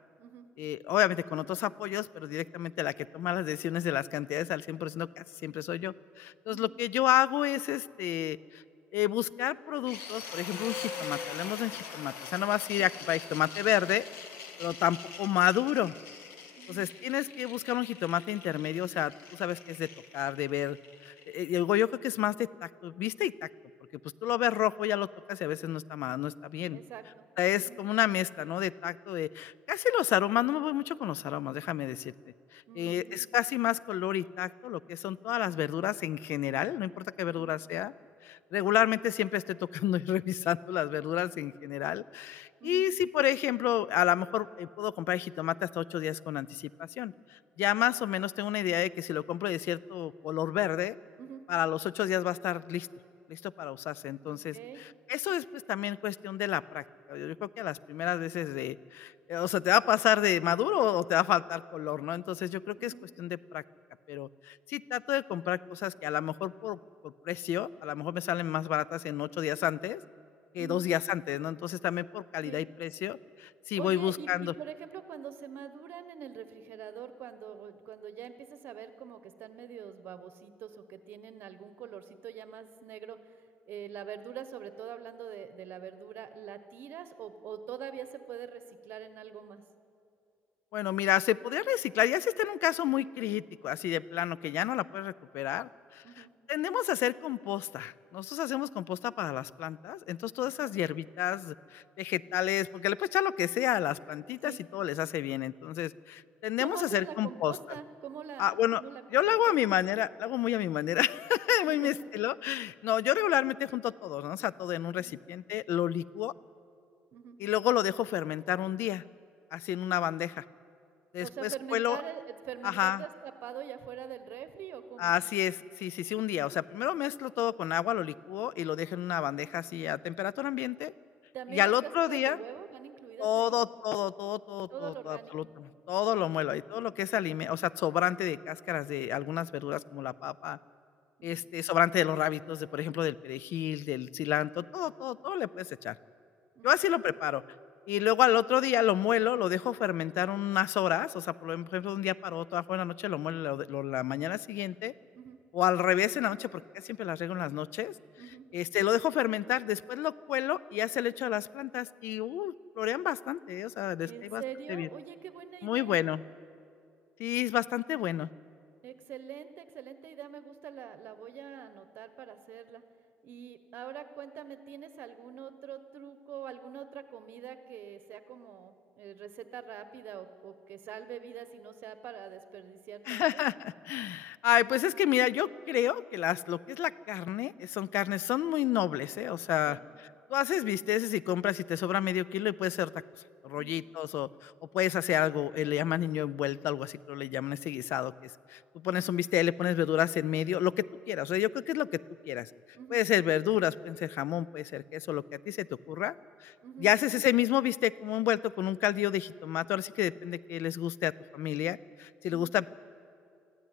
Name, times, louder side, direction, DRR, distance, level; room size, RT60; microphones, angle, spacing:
voice 1, 0.6-8.6 8.9-14.1 14.6-15.9 16.7-20.8 21.0-23.3 24.2-26.8 27.4-32.1 32.5-37.9 38.2-51.0 51.5-52.9 53.3-62.9 63.2-63.6 64.1-70.0 70.5-74.5 90.7-96.0 96.5-107.5 108.4-108.8 109.1-116.3 117.4-119.0 119.5-120.4 121.1-122.0 122.6-123.0 125.0-130.9 131.5-132.4 133.2-140.6 141.2-145.9 146.6-147.4 147.9-154.9 155.5-157.9 158.5-164.4 164.7-164.9 165.6-166.2 167.2-168.3 183.1-189.8 190.3-192.9 193.4-201.9 202.3-202.5 202.9-206.1 206.4-206.5 206.8-212.7, left 13 dB, 70° left, 21 dB, 0.4 m, -30 dB
sound 1, 9.9-21.8, left 6 dB, 85° left, 1.8 m, -43 dB
voice 2, 26.7-27.0 27.5-27.8 32.7-33.3 37.3-37.5 42.6-42.9 51.2-51.4 54.2-54.8 62.8-63.1 70.6-70.8 72.4-72.6 73.7-83.4 83.7-89.6 96.0-96.3 100.4-100.7 104.4-104.6 106.6-109.6 111.6-111.9 115.0-115.2 117.1-117.4 121.2-125.1 131.3-133.6 134.7-135.5 141.2-141.4 146.5-146.8 155.1-155.4 158.2-158.5 164.0-166.2 168.8-172.8 173.2-183.4 187.8-188.1 189.7-189.8 193.6-193.8 202.7-203.0 206.6-206.9 212.3-212.5, right 9 dB, 55° right, 10 dB, 1.3 m, -44 dB
23.0 x 14.5 x 9.3 m, 2.5 s
cardioid pair, 175°, 4 cm